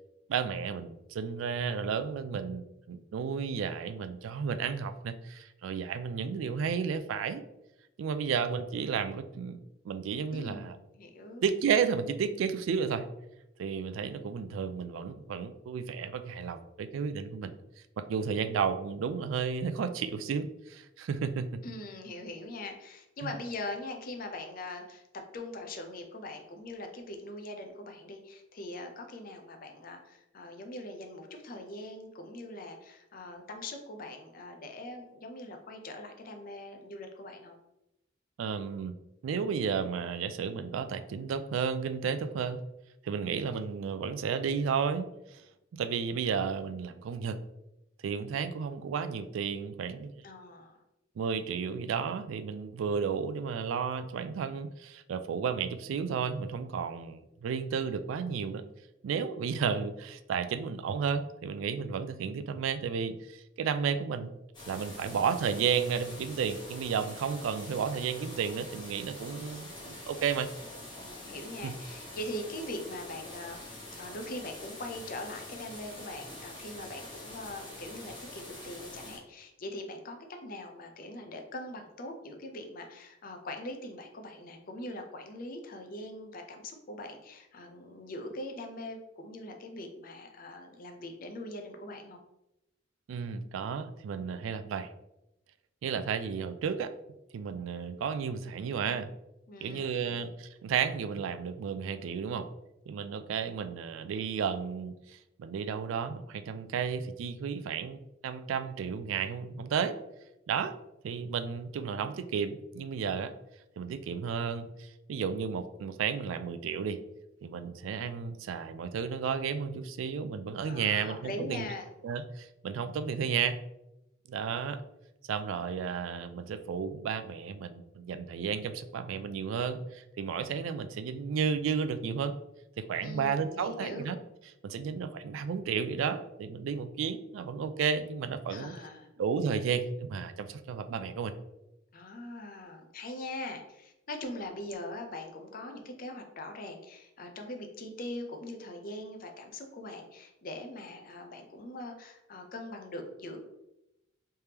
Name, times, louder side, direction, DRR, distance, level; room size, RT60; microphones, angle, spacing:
voice 1, 0.3-7.4 8.0-10.8 11.4-13.1 13.6-17.5 18.0-21.6 23.2-23.3 38.4-38.9 39.2-42.6 43.0-45.4 45.7-47.4 48.0-50.1 51.2-58.6 59.0-64.3 64.7-70.5 71.6-71.7 93.1-94.9 95.8-96.9 97.3-99.1 99.6-102.5 102.9-110.0 110.5-110.7 111.0-113.3 113.8-117.0 117.4-121.6 122.0-123.6 124.3-124.8 125.3-132.3 132.8-134.2 134.6-138.7 139.2-141.3, right 6 dB, 80° right, 11 dB, 0.3 m, -32 dB
voice 2, 10.3-11.4 21.6-25.0 25.3-37.6 50.2-50.8 70.7-92.2 99.5-100.2 120.6-121.9 133.0-134.0 138.5-139.1 141.9-153.4, left 1 dB, 45° left, 4 dB, 0.5 m, -42 dB
sound 1, 64.5-79.2, left 1 dB, 25° left, 1.1 m, -45 dB
3.3 x 3.3 x 2.8 m, 0.90 s
head